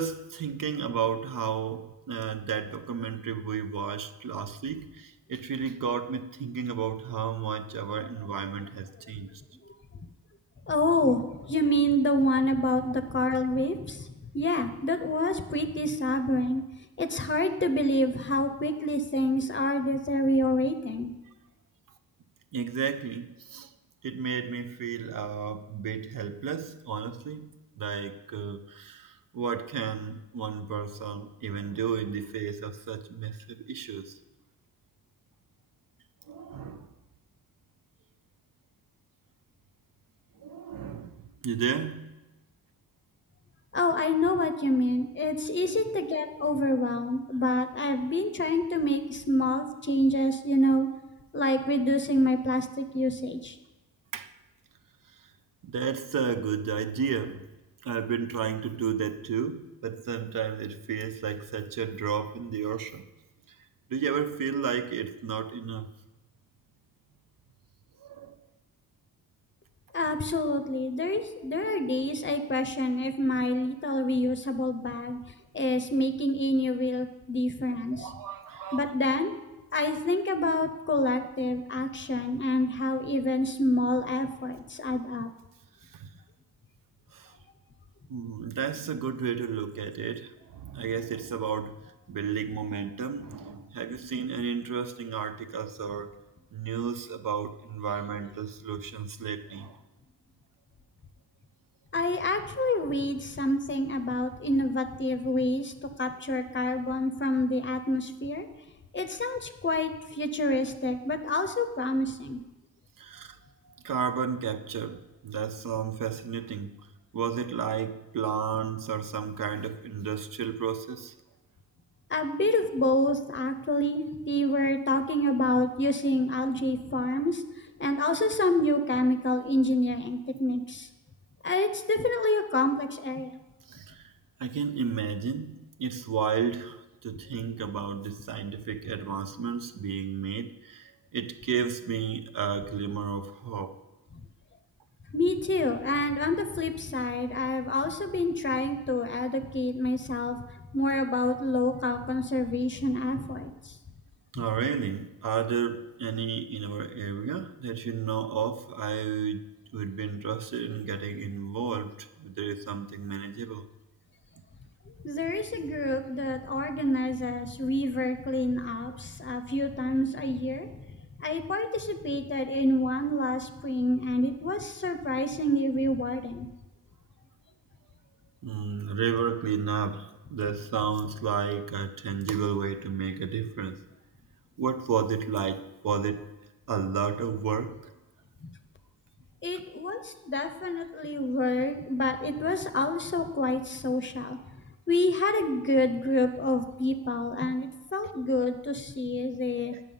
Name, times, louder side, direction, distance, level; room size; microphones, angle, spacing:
voice 1, 0.0-9.3 22.5-23.7 24.0-34.1 36.3-36.9 40.4-42.1 45.6-45.8 54.1-54.3 55.6-57.4 57.8-63.1 63.9-65.9 68.1-68.3 77.9-78.9 85.9-86.1 87.1-87.3 88.1-91.8 92.1-96.1 96.5-99.8 113.0-113.4 113.8-116.8 117.1-121.1 133.7-134.0 134.4-143.8 154.3-159.4 159.7-163.7 178.4-183.8 184.6-186.2 186.7-187.8 199.7-199.8, right 7 dB, 65° right, 0.6 m, -32 dB
voice 2, 10.7-16.6 17.0-21.1 43.7-50.9 51.3-53.5 69.9-75.2 75.5-78.1 78.7-79.3 79.7-85.3 101.9-105.7 106.0-108.5 108.9-112.4 122.1-130.9 131.4-133.4 145.1-150.4 150.7-153.7 165.0-170.8 171.2-176.5 188.4-188.5 189.4-194.4 194.9-199.7, left 1 dB, 30° left, 0.6 m, -27 dB
9.1 x 6.0 x 5.5 m
wide cardioid pair, 100°, 36 cm